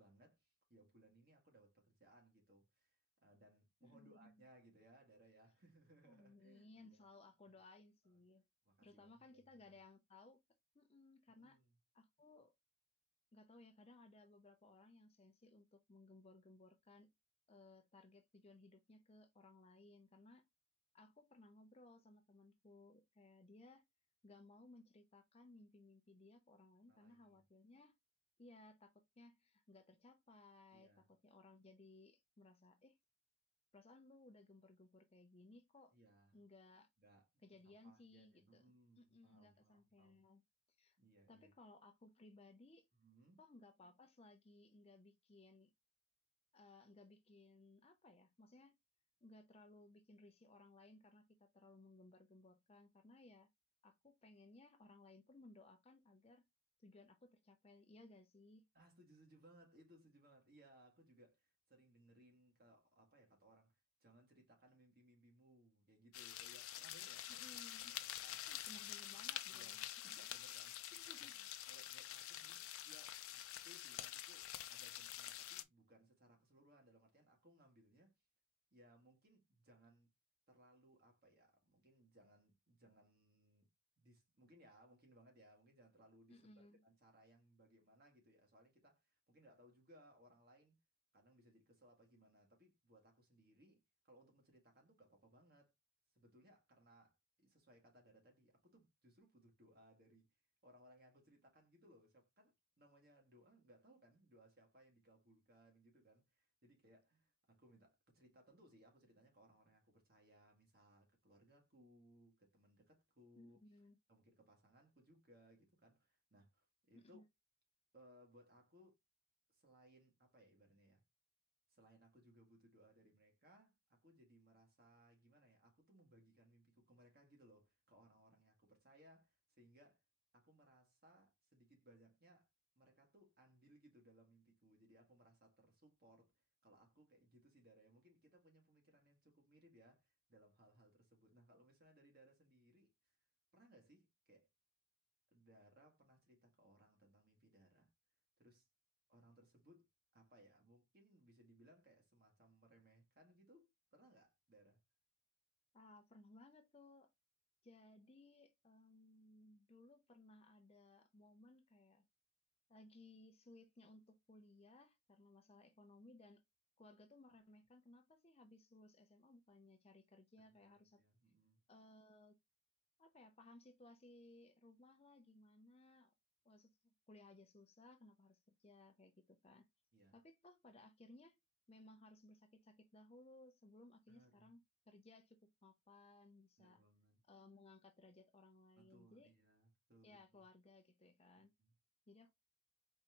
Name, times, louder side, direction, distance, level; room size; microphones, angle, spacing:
voice 1, 0.0-7.0 7.4-7.6 8.6-9.8 11.3-11.8 26.9-27.5 30.7-31.1 35.9-36.4 37.0-37.4 37.8-40.3 41.0-41.5 43.0-43.4 58.7-68.4 68.7-68.9 69.5-78.2 78.7-80.1 80.5-83.7 84.0-86.4 86.8-90.8 91.1-95.7 96.1-100.3 100.6-113.6 114.1-117.2 117.9-119.0 119.5-121.0 121.7-130.0 130.3-132.5 132.8-136.3 136.6-143.2 143.5-144.5 145.3-147.9 148.4-148.7 149.1-149.9 150.1-154.8 170.4-171.6 179.9-180.2 184.1-184.5 186.6-187.2 188.8-190.4 191.3-191.7, right 1 dB, 45° right, 2.0 m, -68 dB
voice 2, 3.8-4.3 6.0-8.5 8.8-10.4 10.7-11.6 11.9-12.5 13.3-17.1 17.5-20.4 20.9-23.8 24.2-27.9 28.4-33.0 33.7-35.9 36.3-36.9 37.4-38.6 39.0-40.4 40.8-41.0 41.3-42.9 43.4-45.7 46.5-48.8 49.2-53.5 53.8-56.4 56.8-58.6 67.3-67.9 68.5-69.8 70.1-70.3 70.9-71.6 86.3-86.8 113.4-114.0 116.9-117.2 155.7-157.1 157.6-162.0 162.7-166.4 166.8-171.0 171.7-172.4 173.0-176.1 176.4-179.7 180.1-181.4 181.7-186.8 187.3-189.3 190.0-191.5 192.1-192.3, left 2 dB, 30° left, 0.6 m, -63 dB
sound 1, 66.1-75.6, left 12 dB, 85° left, 0.5 m, -48 dB
4.5 x 3.6 x 2.9 m
head